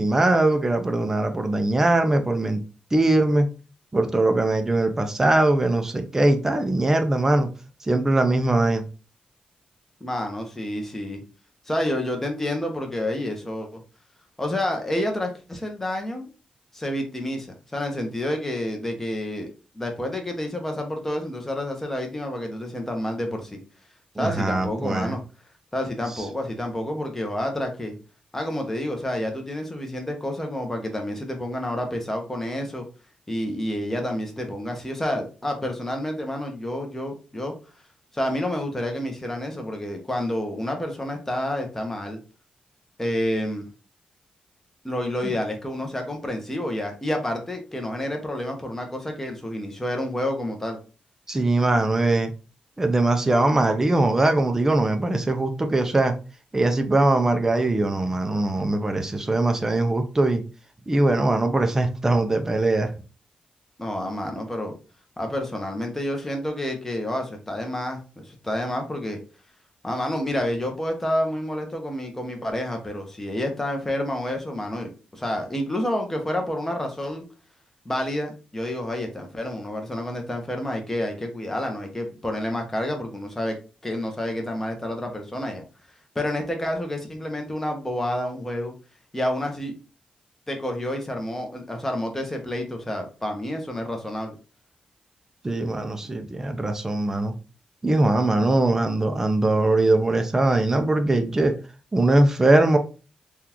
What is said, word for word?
lastimado, que la perdonara por dañarme, por mentirme, por todo lo que me ha hecho en el pasado, que no sé qué y tal, y mierda, mano, siempre la misma vaina. Mano, sí, sí. O sea, yo, yo te entiendo porque, ahí eso. O sea, ella tras que hace el daño, se victimiza. O sea, en el sentido de que, de que después de que te hizo pasar por todo eso, entonces ahora se hace la víctima para que tú te sientas mal de por sí. O sea, así Ajá, tampoco, pues. mano. O sea, así tampoco, así tampoco, porque va tras que. Ah, como te digo, o sea, ya tú tienes suficientes cosas como para que también se te pongan ahora pesados con eso. Y, y ella también se te ponga así. O sea, ah, personalmente, mano, yo, yo, yo. O sea, a mí no me gustaría que me hicieran eso, porque cuando una persona está, está mal, eh, lo, lo ideal es que uno sea comprensivo ya. Y aparte, que no genere problemas por una cosa que en sus inicios era un juego como tal. Sí, mano, eh, es demasiado mal, y joda, como te digo, no me parece justo que, o sea, ella sí pueda mamar gallo y yo no, mano, no, me parece eso demasiado injusto y, y bueno, mano, por eso estamos de pelea. No, a mano, pero ah, personalmente yo siento que, que oh, eso está de más, eso está de más porque, ah, mano, mira, ve, yo puedo estar muy molesto con mi, con mi pareja, pero si ella está enferma o eso, mano, o sea, incluso aunque fuera por una razón válida, yo digo, oye, está enferma, una persona cuando está enferma hay que, hay que cuidarla, no hay que ponerle más carga porque uno sabe que no sabe qué tan mal está la otra persona ya. Pero en este caso que es simplemente una bobada, un juego, y aún así te cogió y se armó, o sea, armó todo ese pleito, o sea, para mí eso no es razonable. Sí, mano, sí, tienes razón, mano. Y Juan, mano, ando, ando dolido por esa vaina porque, che, uno enfermo.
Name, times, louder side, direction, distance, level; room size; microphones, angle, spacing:
voice 1, 0.0-2.6 2.9-3.5 3.9-7.5 7.8-8.9 24.2-25.2 26.2-26.3 45.2-45.3 51.3-52.3 52.8-56.1 56.5-60.4 60.9-62.9 95.4-97.3 97.8-101.5 101.9-102.8, right 2 dB, 15° right, 0.4 m, -21 dB
voice 2, 10.0-11.2 11.7-13.8 14.4-16.3 16.7-17.5 17.7-19.5 19.7-23.6 24.2-25.2 25.7-27.9 28.3-32.9 33.3-37.5 38.1-42.2 43.0-43.7 44.8-50.8 63.8-64.7 65.2-69.2 69.8-77.2 77.8-83.6 83.8-85.6 86.1-88.7 89.1-89.7 90.5-94.4, left 1 dB, 15° left, 0.8 m, -29 dB
3.7 x 2.4 x 2.9 m
wide cardioid pair, 130°, 3 cm